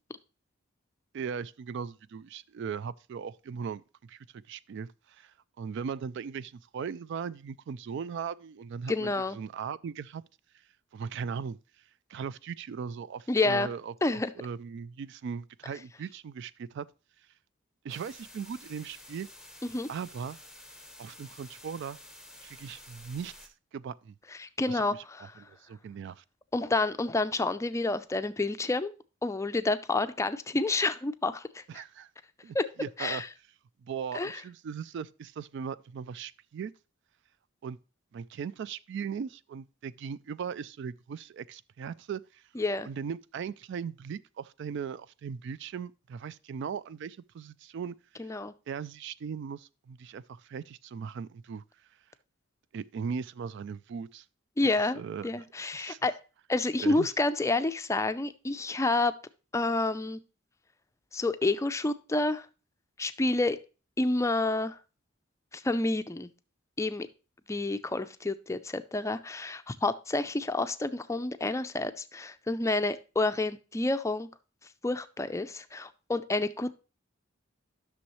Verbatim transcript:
Ja, ich bin genauso wie du. Ich äh, habe früher auch immer noch am Computer gespielt. Und wenn man dann bei irgendwelchen Freunden war, die nur Konsolen haben, und dann hat man irgendwie so Genau. einen Abend gehabt, wo man, keine Ahnung, Call of Duty oder so auf, äh, Ja. auf, auf ähm, hier diesen geteilten Bildschirm gespielt hat. Ich weiß, ich bin gut in dem Spiel, Mhm. aber auf dem Controller kriege ich nichts gebacken. Das hat Genau. mich auch immer so genervt. Und dann, und dann schauen die wieder auf deinen Bildschirm, obwohl die dein Braut gar nicht hinschauen brauchen. Ja, boah, am schlimmsten ist das, ist das wenn man, wenn man was spielt und man kennt das Spiel nicht und der Gegenüber ist so der größte Experte Ja. und der nimmt einen kleinen Blick auf deine, auf deinen Bildschirm, der weiß genau, an welcher Position Genau. er sie stehen muss, um dich einfach fertig zu machen. Und du, in in mir ist immer so eine Wut. Das ist, Ja, äh, ja. Al- Also ich äh, muss ganz ehrlich sagen, ich habe ähm, so Ego-Shooter-Spiele immer vermieden. Eben wie Call of Duty et cetera. Hauptsächlich aus dem Grund einerseits, dass meine Orientierung furchtbar ist und eine gut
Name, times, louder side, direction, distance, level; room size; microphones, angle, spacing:
voice 1, 1.1-10.2 10.9-11.6 12.1-13.9 14.4-16.9 17.8-19.3 19.9-20.4 21.0-22.0 22.4-24.1 24.7-24.8 25.4-26.2 31.7-32.1 32.4-33.2 33.8-36.7 37.6-37.8 38.1-42.4 42.8-47.9 48.7-51.6 52.7-54.2 54.9-55.3 55.7-56.0 56.8-57.1, right 6 dB, 60° right, 0.3 m, -38 dB
voice 2, 8.9-9.4 13.3-13.7 14.0-14.3 19.6-19.9 24.4-25.4 26.5-28.9 29.2-31.8 32.5-32.7 33.0-33.3 34.1-34.4 42.6-42.9 48.2-48.5 54.6-56.2 56.5-59.1 59.5-60.2 61.1-62.5 63.0-63.6 64.0-64.8 65.5-66.3 66.8-67.1 67.5-74.3 74.8-76.7, left 2 dB, 15° left, 0.4 m, -29 dB
sound 1, 17.9-23.5, left 1 dB, 5° right, 0.8 m, -51 dB
11.5 x 6.3 x 3.1 m
head